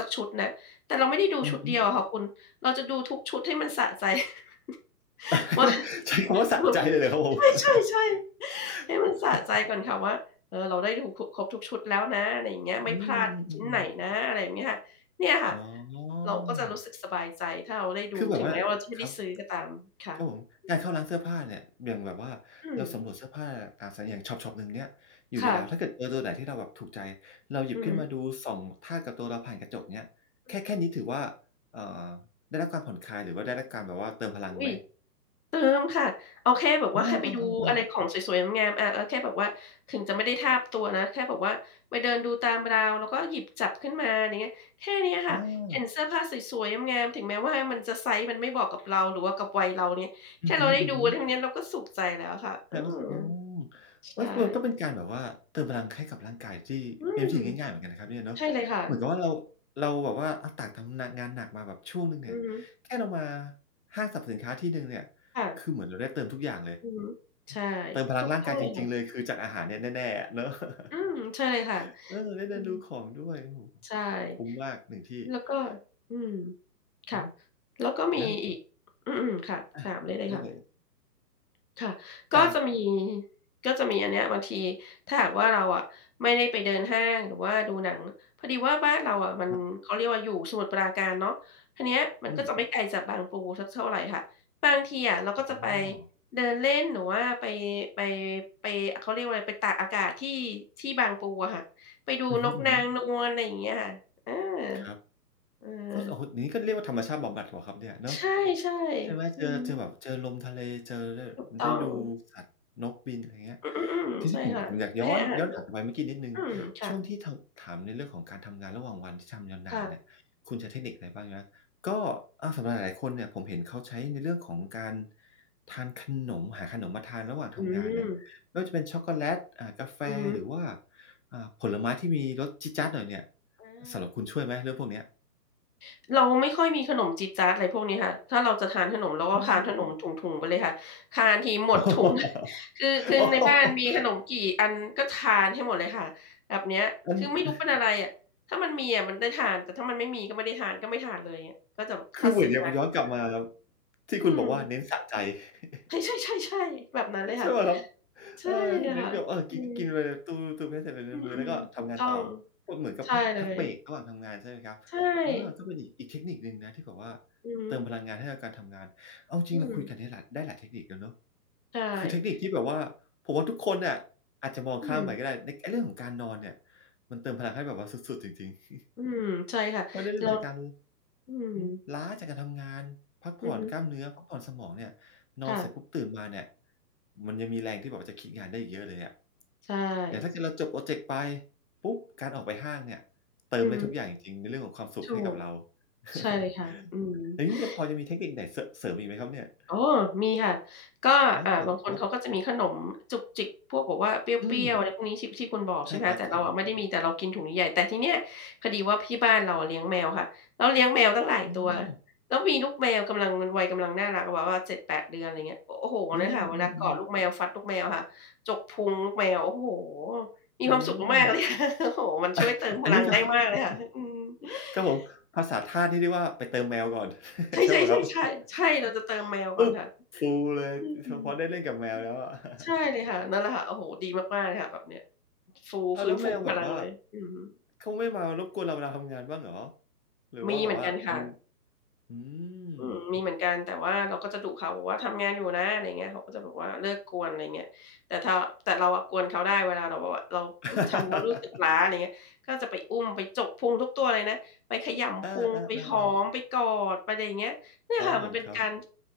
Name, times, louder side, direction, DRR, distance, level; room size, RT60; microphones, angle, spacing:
voice 1, 0.0-4.8 5.2-5.8 6.6-7.0 7.4-10.2 10.5-13.3 13.5-14.8 15.2-15.6 16.2-20.2 22.6-22.9 25.4-25.6 27.7-28.0 34.5-34.8 35.5-45.4 45.7-53.3 54.0-54.4 57.0-57.5 58.3-58.9 62.3-62.6 65.3-65.6 66.8-67.1 67.5-68.0 68.5-68.8 70.9-72.2 72.5-72.8 73.8-74.4 75.3-75.8 76.1-76.5 77.1-77.3 77.8-78.6 79.1-80.5 81.8-83.2 83.6-88.1 88.4-94.2 94.6-95.9 96.3-104.0 104.3-104.9 105.6-106.1 108.1-109.8 111.6-112.1 113.6-114.7 115.0-115.6 116.3-116.9 119.7-119.9 127.6-128.2 130.1-130.4 133.6-134.0 135.8-142.2 142.8-146.9 147.2-148.1 148.5-151.5 151.8-152.3 152.6-152.7 154.2-154.6 155.9-157.5 158.4-159.2 159.5-159.9 161.1-161.7 162.0-162.4 163.0-163.7 164.9-165.5 167.4-167.8 169.5-169.9 171.7-172.1 174.8-175.1 179.0-180.4 181.3-181.8 183.4-183.7 185.4-185.7 189.7-190.2 193.6-193.9 195.1-195.4 196.1-197.8 199.7-212.0 212.3-220.3 220.6-224.8 227.5-229.7 230.8-231.3 232.6-235.0 235.6-237.5 240.4-241.3 242.8-251.3 251.6-258.9, left 6 dB, 60° left, 5 dB, 1.0 m, -28 dB
voice 2, 1.4-1.8 5.3-7.6 8.6-8.9 12.8-13.9 15.5-16.7 18.1-18.6 18.9-19.1 20.1-30.1 30.5-31.3 31.7-32.2 32.5-34.8 36.9-37.8 45.3-45.8 50.4-51.1 52.7-59.5 59.8-63.5 63.9-65.1 65.6-66.8 67.9-70.9 71.7-73.7 74.4-75.3 77.1-77.3 78.2-78.4 79.7-79.9 80.3-80.6 82.3-82.5 89.5-89.6 92.3-92.5 95.5-96.0 102.3-102.8 104.7-105.0 105.9-108.2 109.1-112.4 112.8-120.0 120.5-125.1 125.7-133.3 133.8-135.1 139.3-139.7 141.7-142.5 143.0-144.0 147.1-147.6 152.1-153.5 154.1-155.8 157.2-157.8 158.2-162.3 162.7-165.0 165.2-167.2 167.7-171.1 171.9-172.9 173.3-174.0 174.4-178.8 179.6-180.7 181.6-183.0 183.2-186.5 187.2-189.1 190.1-191.4 191.8-193.0 193.5-195.6 196.0-196.4 196.6-196.9 197.4-199.5 201.3-202.0 204.4-204.7 205.9-206.2 211.5-211.9 216.1-217.0 220.7-221.3 222.4-223.3 224.5-228.1 229.6-229.8 230.1-232.7 235.9-236.9 237.4-237.5 237.8-239.7 240.3-241.3 242.1-243.0 250.6-251.4 255.2-256.1 258.0-258.6, left 5 dB, 45° left, 8 dB, 0.6 m, -33 dB
5.1 x 3.6 x 2.3 m, 0.36 s
figure-of-eight pair, 140°, 49 cm